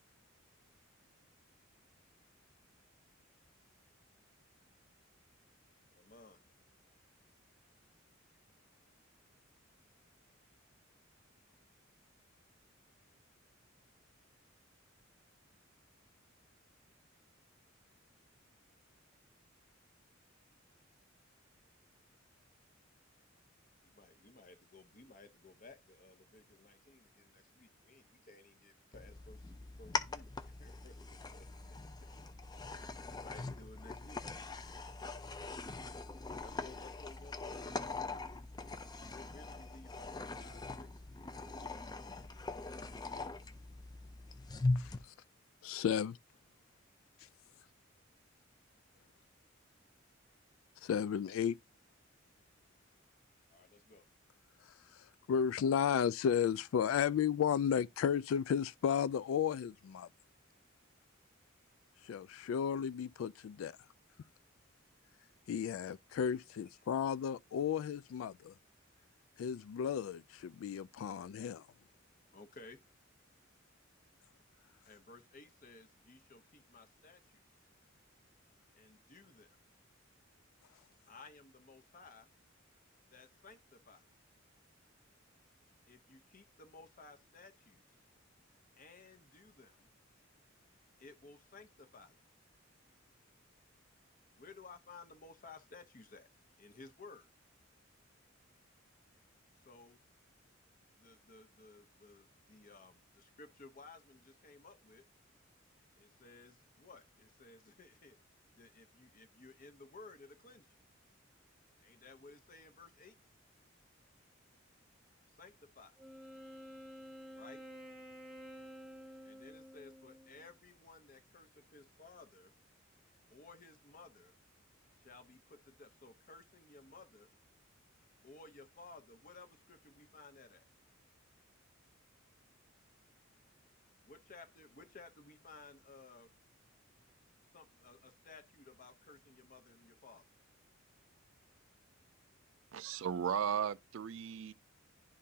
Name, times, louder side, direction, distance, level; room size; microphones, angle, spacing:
voice 1, 5.9-6.4 23.8-29.5 29.8-31.5 32.6-34.2 36.4-37.9 39.1-40.9 53.5-54.1 72.3-72.8 74.9-77.4 78.7-79.6 81.1-82.3 83.0-84.0 85.9-87.8 88.8-89.9 91.0-92.2 94.3-96.3 96.6-97.3 99.6-100.0 101.0-105.0 106.0-108.2 108.5-110.7 111.8-113.2 115.4-115.9 117.3-117.6 119.2-122.5 123.3-124.3 125.0-127.3 128.2-130.6 134.0-136.3 137.5-140.2, left 3 dB, 40° left, 0.8 m, -57 dB
sound 1, 28.9-45.0, left 3 dB, 20° left, 0.4 m, -41 dB
voice 2, 45.6-46.2 50.8-51.6 54.9-60.1 62.0-63.8 65.5-68.5 69.4-71.7, left 8 dB, 85° left, 0.3 m, -33 dB
Wind instrument woodwind instrument, 116.0-120.5, equal, ahead, 1.0 m, -51 dB
voice 3, 142.7-144.5, right 8 dB, 65° right, 0.4 m, -36 dB
11.0 x 3.7 x 2.8 m
head